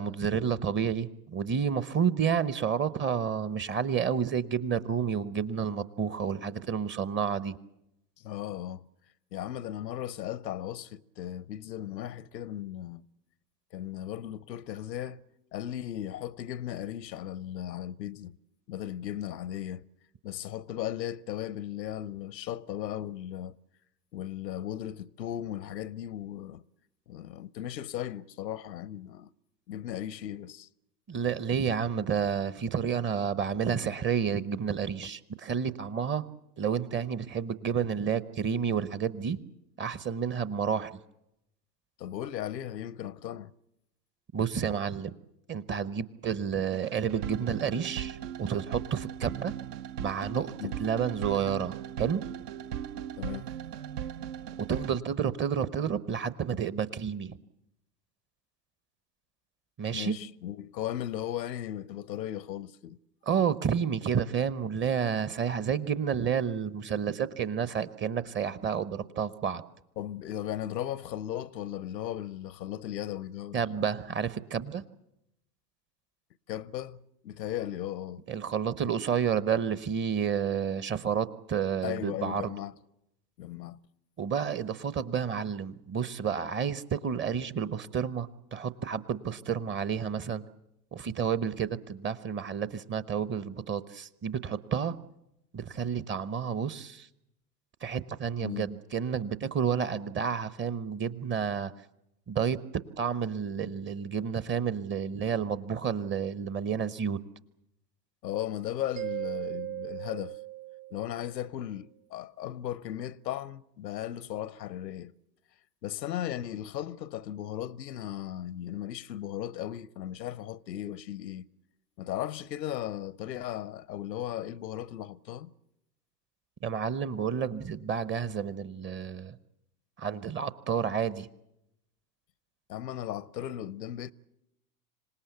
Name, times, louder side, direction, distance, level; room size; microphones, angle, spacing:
voice 1, 0.0-7.5 31.1-36.2 36.6-39.4 39.8-40.9 44.3-45.1 45.5-49.5 50.0-50.5 50.8-52.2 54.7-57.4 59.8-60.2 63.3-69.6 73.5-74.8 78.3-82.5 84.2-90.4 90.9-95.0 95.5-97.1 97.8-101.7 102.3-107.2 126.6-129.4 130.0-131.3, right 7 dB, 25° right, 0.8 m, -30 dB
voice 2, 8.2-8.8 9.3-13.1 13.7-15.2 15.5-18.4 18.7-19.9 20.2-23.6 24.1-26.6 27.1-29.3 29.7-30.7 42.0-43.5 50.6-50.8 53.2-53.5 59.9-63.0 70.0-73.9 76.5-78.2 81.8-82.7 83.4-83.8 98.4-98.7 108.2-110.4 110.9-115.1 115.8-121.5 122.0-125.5 132.7-134.1, left 11 dB, 80° left, 0.8 m, -36 dB
sound 1, 46.7-55.0, right 10 dB, 65° right, 1.0 m, -38 dB
Mallet percussion, 109.0-111.5, right 17 dB, 45° right, 1.7 m, -38 dB
26.0 x 18.0 x 8.1 m
hypercardioid pair, 95°, 49 cm